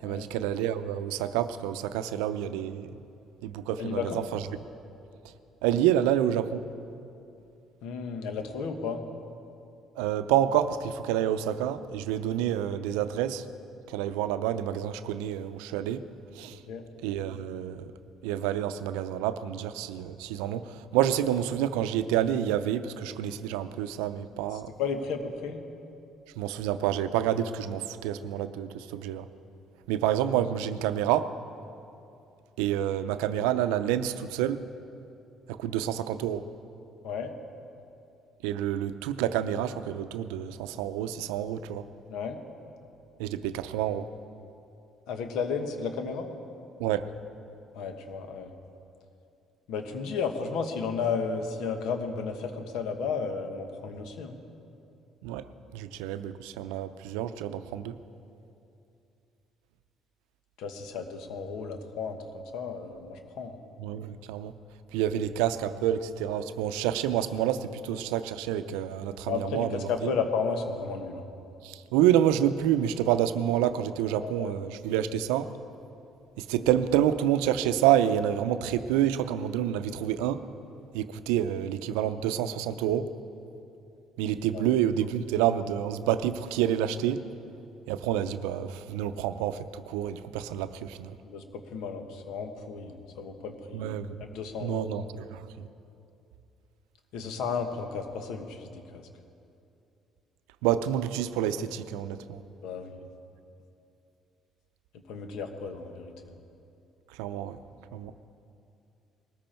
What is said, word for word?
Elle m'a dit qu'elle allait à à Osaka, parce qu'Osaka, c'est là où il y a les, les book-off, les Les magasins. Enfin, je vacances. vais. Elle y est, là, là, elle est au Japon. Hmm, elle l'a trouvé ou pas? Euh, pas encore, parce qu'il faut qu'elle aille à Osaka. Et je lui ai donné euh, des adresses qu'elle aille voir là-bas, des magasins que je connais euh, où je suis allé. Ok. Et, euh, et elle va aller dans ces magasins-là pour me dire si, euh, s'ils en ont. Moi, je sais que dans mon souvenir, quand j'y étais allé, il y avait, parce que je connaissais déjà un peu ça, mais C'était pas. quoi les prix à peu près? Je m'en souviens pas. J'avais pas regardé parce que je m'en foutais à ce moment-là de, de cet objet-là. Mais par exemple, moi, j'ai une caméra. Et euh, ma caméra, là, la lens toute seule, elle coûte deux cent cinquante euros. Ouais, Et le, le- toute la caméra, je crois qu'elle est autour de cinq cents euros, six cents euros, tu vois. ouais. Et je l'ai payé quatre-vingts euros. Avec la lens et la caméra? Ouais. Ouais, tu vois. Ouais. Bah, tu me dis, hein, franchement, s'il en a, euh, s'il y a grave une bonne affaire comme ça là-bas, euh, on en prend une aussi, hein. Ouais. Je dirais, bah, écoute, s'il y en a plusieurs, je dirais d'en prendre deux. Tu vois, si c'est à deux cents euros, la trois un truc comme ça, euh, moi je prends, Ouais, ouais, carrément. Puis il y avait les casques Apple, et cetera. Parce que bon, je cherchais, moi, à ce moment-là, c'était plutôt ça que je cherchais avec euh, un autre hein. ami à Après, les moi, casques Apple, d'aborder. apparemment, ils sont vraiment nuls, hein. Oui, oui, non, moi, je veux plus, mais je te parle d'à ce moment-là, quand j'étais au Japon, euh, je voulais acheter ça. Et c'était tel- tellement que tout le monde cherchait ça, et il y en avait vraiment très peu. Et je crois qu'à un moment donné, on en avait trouvé un, et il coûtait euh, l'équivalent de deux cent soixante euros. Mais il était bleu, et au début, on était là, en mode, euh, on se battait pour qui allait l'acheter. Et après, on a dit, bah, venez, on le prend pas, en fait, tout court, et du coup, personne l'a pris au final. Bah, c'est pas plus mal, hein. C'est vraiment pourri, hein. Ça vaut pas le prix. Ouais, Même deux cents non, euros. non, j'ai pas pris. Et ça sert à rien de prendre un casque, personne n'utilise des casques. Bah, tout le monde l'utilise pour l'esthétique, hein, honnêtement. Bah oui. Il n'y a pas mieux que les AirPods, en vérité. Clairement, ouais, clairement.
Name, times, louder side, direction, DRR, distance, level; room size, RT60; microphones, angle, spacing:
voice 1, 0.0-2.9 3.4-4.0 4.3-4.4 5.6-6.7 10.0-13.4 13.9-16.0 16.4-16.6 17.0-17.9 18.2-24.7 26.4-29.3 29.9-31.3 32.6-34.6 35.5-36.5 38.4-41.8 43.2-44.1 46.8-47.1 55.2-55.4 55.7-58.0 63.8-64.5 64.9-70.1 71.6-75.5 76.4-80.4 80.9-83.1 84.2-87.2 87.9-91.2 93.7-94.2 94.6-95.4 100.6-102.4 107.2-107.6 107.9-108.1, right 11 dB, 90° right, 12 dB, 0.5 m, -28 dB
voice 2, 3.8-4.3 7.8-9.0 16.7-16.8 24.5-25.6 37.0-37.3 42.1-42.4 45.1-46.3 47.7-48.5 49.7-54.4 60.6-63.6 69.3-71.3 74.2-74.5 84.5-84.7 91.2-91.4 91.7-93.9 94.2-94.9 97.1-99.1 102.6-103.0 105.1-106.3, left 5 dB, 80° left, 6 dB, 1.4 m, -33 dB
20.5 x 14.0 x 4.5 m, 2.7 s
supercardioid pair, 70°, 0 cm